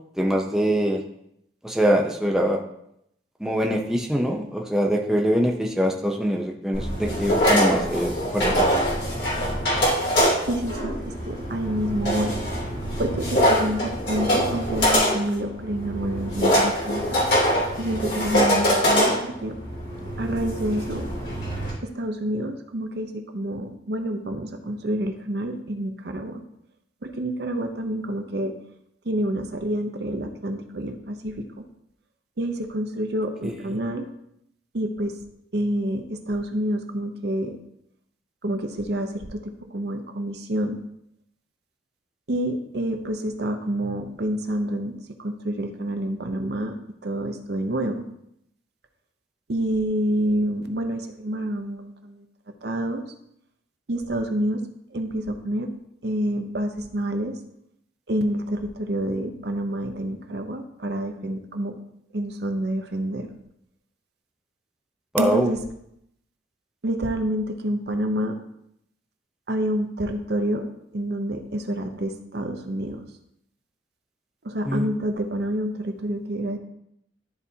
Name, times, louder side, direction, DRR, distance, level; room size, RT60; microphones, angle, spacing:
voice 1, 0.2-1.0 1.6-2.6 3.4-8.7 33.4-33.6 65.1-65.5 74.7-74.8, equal, ahead, -1 dB, 0.6 m, -23 dB
tin mailbox, 6.7-21.7, equal, 65° left, 3.0 m, -24 dB
voice 2, 10.5-12.3 13.0-17.2 17.8-19.6 20.2-21.1 21.9-26.4 27.0-28.5 29.0-31.6 32.4-34.1 34.7-35.1 35.5-37.6 38.4-40.8 42.3-44.9 45.2-46.7 47.0-48.0 49.5-52.2 52.6-53.0 53.9-54.6 54.9-55.7 56.0-57.3 58.1-61.7 62.1-63.3 65.2-65.6 66.8-68.3 69.5-70.6 70.9-73.0 74.4-76.6, right 1 dB, 60° right, 5 dB, 0.7 m, -28 dB
12.5 x 4.2 x 2.8 m, 0.75 s
head